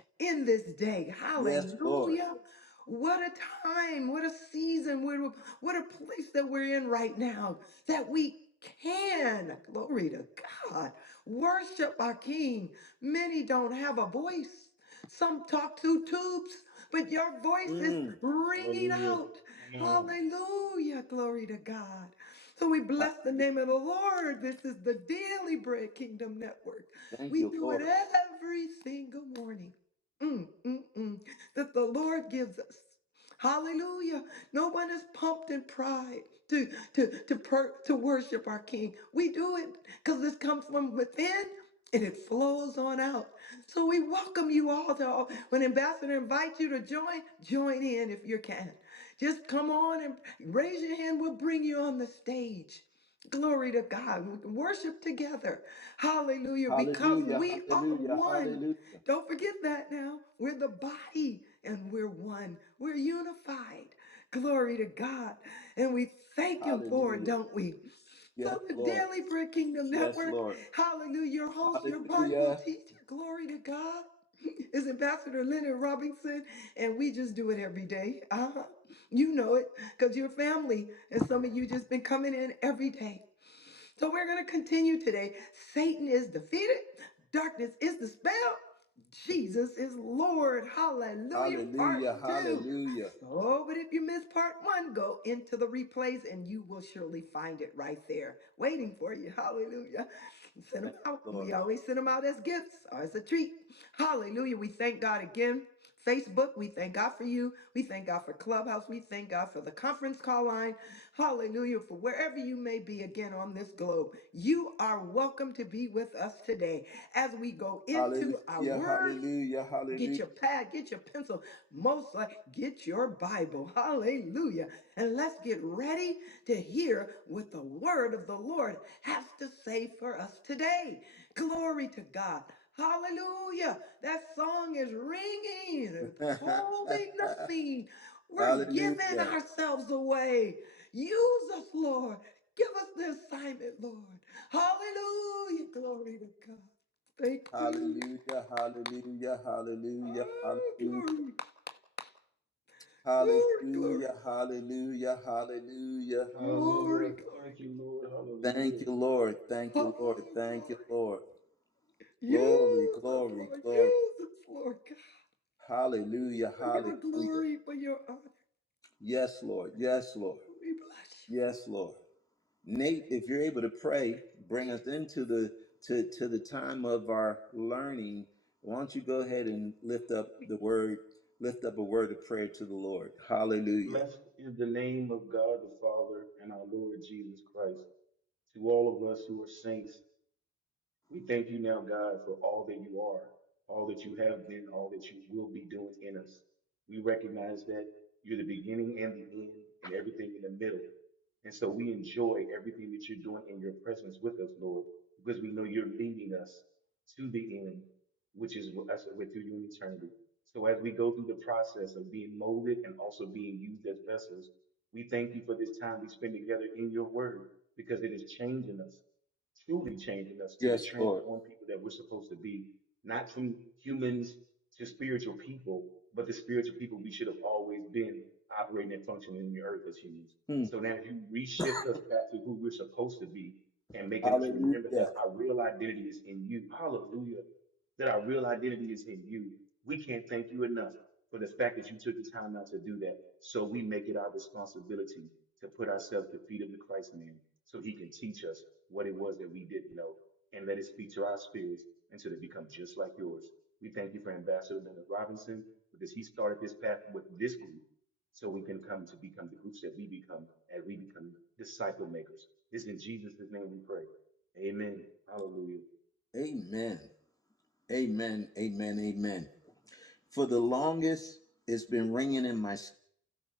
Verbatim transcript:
in this day. Yes, Lord. Hallelujah. What a time, what a season, what a, what a place that we're in right now, that we can, glory to God, worship our King. Many don't have a voice. Some talk through tubes, but your voice is Mm. ringing Hallelujah. out. Mm. Hallelujah, glory to God. So we bless the name of the Lord. This is the Daily Bread Kingdom Network. Thank We you, do it Lord. every single morning. Mm, mm, mm, that the Lord gives us. Hallelujah. No one is pumped in pride to, to, to, per, to worship our King. We do it because this comes from within and it flows on out. So we welcome you all to all. When Ambassador invites you to join, join in if you can. Just come on and raise your hand. We'll bring you on the stage. Glory to God. We can worship together. Hallelujah. Because Hallelujah. we are Hallelujah. one. Hallelujah. Don't forget that now. We're the body and we're one. We're unified. Glory to God. And we thank Him for it, Hallelujah. don't we? Yes, So the Lord. Daily Bread Kingdom Yes, Network, Lord. hallelujah, your host, your Bible Hallelujah. teacher, glory to God, is Ambassador Leonard Robinson, and we just do it every day. Uh-huh. You know it, because you're family, and some of you just been coming in every day. So we're going to continue today. Satan is defeated. Darkness is dispelled. Jesus is Lord. Hallelujah. Part Hallelujah. two. Hallelujah. Oh, but if you missed part one, go into the replays and you will surely find it right there waiting for you. Hallelujah. Send them Thank you, out. Lord. We always send them out as gifts or as a treat. Hallelujah. We thank God again. Facebook, we thank God for you. We thank God for Clubhouse. We thank God for the conference call line. Hallelujah. For wherever you may be again on this globe, you are welcome to be with us today as we go into our Hallelujah. word. Hallelujah. Get Hallelujah. your pad, get your pencil, most like get your Bible. Hallelujah. And let's get ready to hear what the word of the Lord has to say for us today. Glory to God. Hallelujah. That song is ringing, holding the scene. We're giving Hallelujah. ourselves away. Use us, Lord. Give us the assignment, Lord. Hallelujah. Glory to God. Thank you. Hallelujah. Hallelujah. Hallelujah. Oh, Hallelujah. glory. Glory, glory, Hallelujah. Hallelujah. Hallelujah. glory, Hallelujah. glory. Thank you, Lord. Thank Hallelujah. you, Lord. Thank you, Lord. Oh, Thank you, glory. Lord. Glory, Use us, glory, Lord. glory. Use us, Lord God, Hallelujah. for your Hallelujah. glory, for your honor. Yes, Lord. Yes, Lord. We bless you. Yes, Lord. Nate, if you're able to pray, bring us into the to, to the time of our learning. Why don't you go ahead and lift up the word, lift up a word of prayer to the Lord. Hallelujah. Blessed is the name of God the Father and our Lord Jesus Christ. To all of us who are saints, we thank you now, God, for all that you are, all that you have been, all that you will be doing in us. We recognize that you're the beginning and the end and everything in the middle. And so we enjoy everything that you're doing in your presence with us, Lord, because we know you're leading us to the end, which is us with you in eternity. So as we go through the process of being molded and also being used as vessels, we thank you for this time we spend together in your word, because it is changing us, truly changing us to the Yes, Lord. transformed people that we're supposed to be, not from humans to spiritual people, but the spiritual people we should have always been, operating and functioning in the earth as humans. Hmm. So now if you reshift us back to who we're supposed to be and making us remember Hallelujah. that our real identity is in you. Hallelujah. That our real identity is in you. We can't thank you enough for the fact that you took the time out to do that. So we make it our responsibility to put ourselves at the feet of the Christ man so he can teach us what it was that we didn't know and let it speak to our spirits until they become just like yours. We thank you for Ambassador Leonard Robinson, because he started this path with this group so we can come to become the groups that we become as we become disciple makers. This is in Jesus' name we pray. Amen. Hallelujah. Amen. Amen. Amen. Amen. For the longest, it's been ringing in my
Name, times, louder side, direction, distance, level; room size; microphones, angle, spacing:
voice 1, 0.2-8.3 8.6-18.0 18.2-19.3 19.6-29.7 30.2-32.7 33.2-36.2 36.5-41.5 41.9-52.8 53.3-58.6 59.1-72.8 73.1-74.1 74.4-88.6 89.1-92.0 92.3-93.0 93.2-105.7 106.0-119.1 120.0-132.4 132.8-136.1 136.4-142.3 142.6-146.7 147.2-148.0 150.0-152.1 153.2-154.1 156.4-157.4 159.7-160.8 162.2-165.2 166.6-168.2 170.5-171.3, left 3 dB, 35° left, 1.9 m, -33 dB
voice 2, 1.4-2.2 17.7-18.1 27.2-27.8 56.7-57.4 57.7-58.7 66.6-67.3 68.4-69.0 69.9-70.5 71.8-71.9 72.2-72.6 81.2-81.3 91.3-93.1 101.3-101.5 117.9-118.3 118.6-120.2 136.2-136.6 136.9-137.5 138.4-139.3 147.5-151.0 153.0-156.3 158.4-160.6 160.9-161.2 162.3-163.9 165.6-166.8 167.2-167.4 169.0-170.4 171.3-171.9 172.6-175.5 175.8-178.3 178.6-181.0 181.4-184.0 220.6-221.2 230.5-230.7 231.6-231.8 234.2-235.1 266.3-267.1 267.9-269.5 269.9-271.4 271.7-272.9, left 1 dB, 10° left, 2.3 m, -33 dB
voice 3, 18.6-19.2 19.6-20.1 156.3-158.9 183.8-187.8 188.5-190.0 191.1-193.3 193.7-196.4 196.9-197.9 198.2-200.8 201.4-204.9 205.2-206.6 207.2-207.9 208.3-210.1 210.5-214.5 214.9-217.4 217.8-218.9 219.7-222.7 223.0-224.4 224.8-225.8 226.1-228.2 228.5-230.3 230.7-233.6 233.9-237.4 238.0-239.5 239.8-240.9 241.3-243.1 243.4-245.3 245.6-247.4 247.7-248.6 248.9-250.1 250.5-251.8 252.1-253.4 253.8-255.6 255.9-257.8 258.4-262.4 262.7-264.1 264.5-265.8, right 3 dB, 40° right, 4.4 m, -37 dB
29.0 x 15.5 x 7.1 m
cardioid pair, 45°, 29 cm